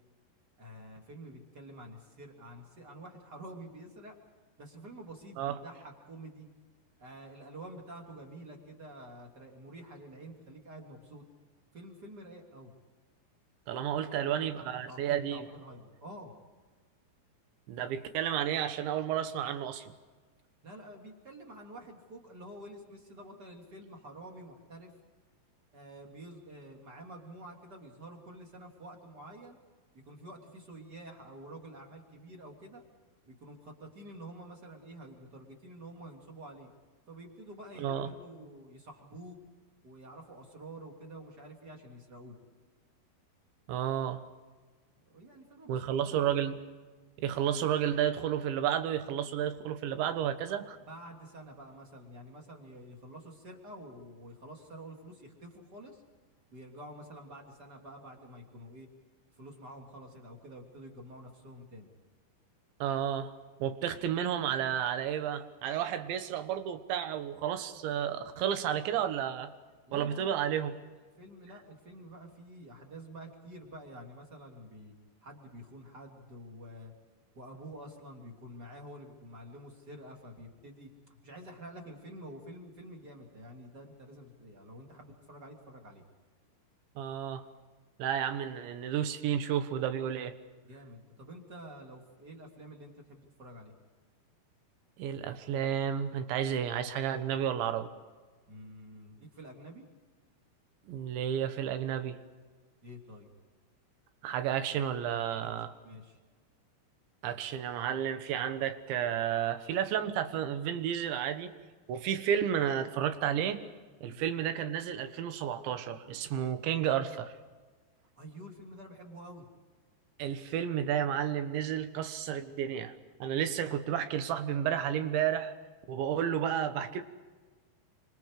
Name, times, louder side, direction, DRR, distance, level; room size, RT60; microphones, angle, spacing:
voice 1, 0.6-4.2 4.6-6.5 7.0-11.2 11.7-12.7 13.8-16.3 20.6-24.9 25.7-29.6 29.9-32.8 33.2-36.7 37.1-39.4 39.8-42.4 45.0-46.4 50.5-56.0 56.5-58.9 59.3-61.9 69.9-70.3 71.2-74.9 75.2-76.9 77.3-86.0 90.6-93.7 98.5-99.8 102.8-103.3 105.4-106.2 114.0-114.2 118.2-119.5, right 1 dB, 25° right, 1 dB, 2.9 m, -49 dB
voice 2, 13.7-15.5 17.7-19.9 37.8-38.1 43.7-44.2 45.7-46.6 47.2-50.8 62.8-63.3 63.6-69.5 69.9-70.7 87.0-87.4 88.0-90.3 95.0-97.9 100.9-102.2 104.2-105.7 107.2-111.5 111.9-113.6 114.0-117.3 120.2-122.9 123.2-125.5 125.9-127.0, right 9 dB, 85° right, 9 dB, 3.6 m, -31 dB
27.5 x 26.0 x 4.9 m, 1.4 s
omnidirectional pair, 5.1 m